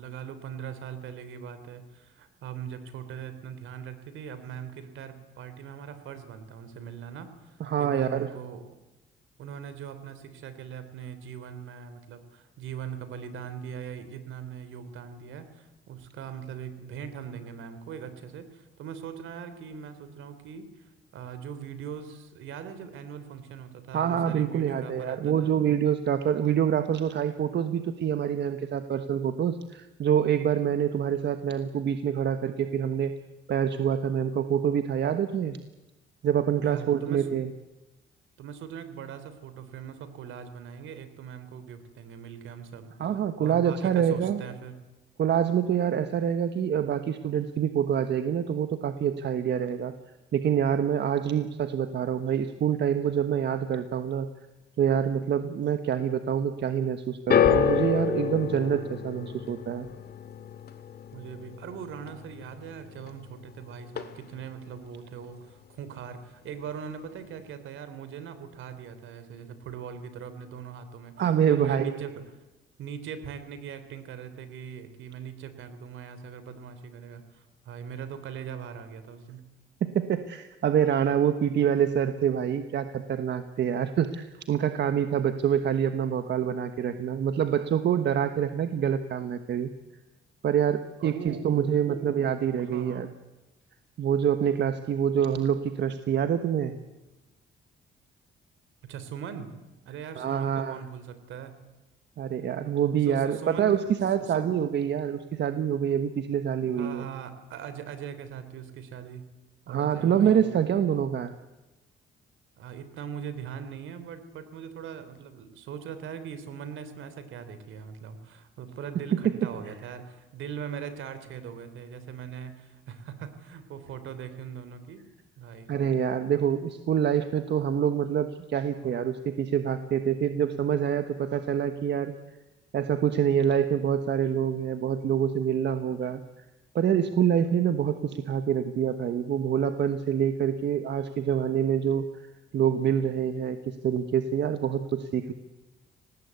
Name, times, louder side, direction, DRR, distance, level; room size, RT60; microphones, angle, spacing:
voice 1, 0.0-8.6 9.4-20.8 21.1-25.5 36.6-37.3 38.4-42.9 43.4-44.8 61.1-71.1 71.5-72.2 72.8-79.4 91.0-91.4 91.8-92.0 92.6-93.1 98.9-99.5 99.8-101.5 103.1-103.8 104.2-104.5 106.8-109.2 109.7-110.5 112.6-125.0 125.4-125.7, right 8 dB, 80° right, 11 dB, 3.3 m, -40 dB
voice 2, 7.6-8.3 23.9-33.1 33.5-35.6 36.2-37.5 43.0-44.4 45.2-49.9 50.3-54.3 54.8-59.9 71.2-72.0 79.8-89.7 90.4-93.1 94.0-96.8 100.2-100.8 102.2-107.1 109.7-111.3 119.2-119.5 125.7-132.1 132.7-136.4 136.7-145.3, right 8 dB, 60° right, 9 dB, 1.3 m, -26 dB
sound 1, 57.3-63.6 63.8-64.5 65.2-65.3, left 8 dB, 55° left, 2.2 m, -29 dB
25.0 x 19.0 x 8.4 m, 1.0 s
cardioid pair, 90°, 20 cm